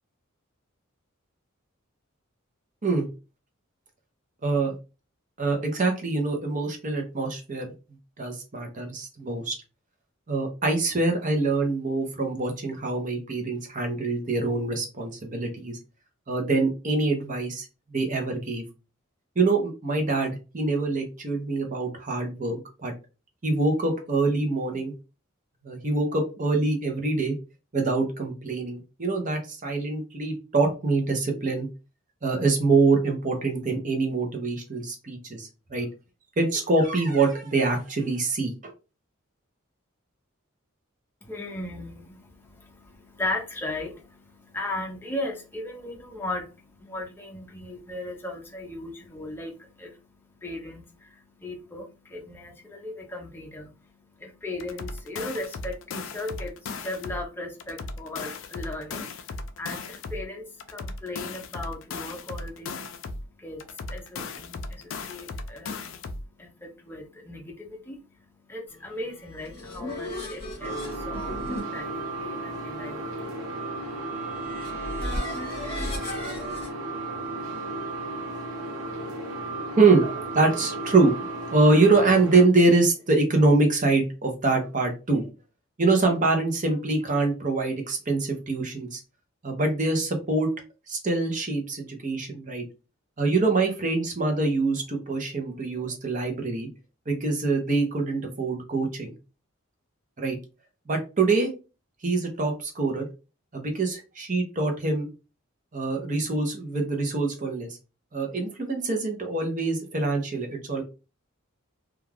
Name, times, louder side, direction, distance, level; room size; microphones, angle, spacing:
voice 1, 4.4-4.7 5.4-7.7 8.2-9.5 10.3-15.8 16.3-18.6 19.4-22.9 23.4-24.9 25.6-27.4 27.7-31.7 32.2-35.9 36.4-38.5 79.8-81.1 81.5-85.3 85.8-89.0 89.4-90.5 90.9-92.6 93.2-96.7 97.1-99.1 100.2-100.4 100.9-101.5 102.0-103.1 103.5-105.1 105.7-107.8 108.1-110.8, right 3 dB, 35° right, 0.7 m, -24 dB
voice 2, 41.2-73.4, left 2 dB, 10° left, 0.5 m, -37 dB
sound 1, 54.6-57.3 57.6-60.3 60.6-63.3 63.6-66.3, left 3 dB, 60° left, 0.4 m, -36 dB
sound 2, 69.2-76.7, left 1 dB, 25° left, 1.1 m, -36 dB
sound 3, 70.6-82.5, right 2 dB, 85° right, 0.8 m, -34 dB
2.4 x 2.3 x 3.2 m
head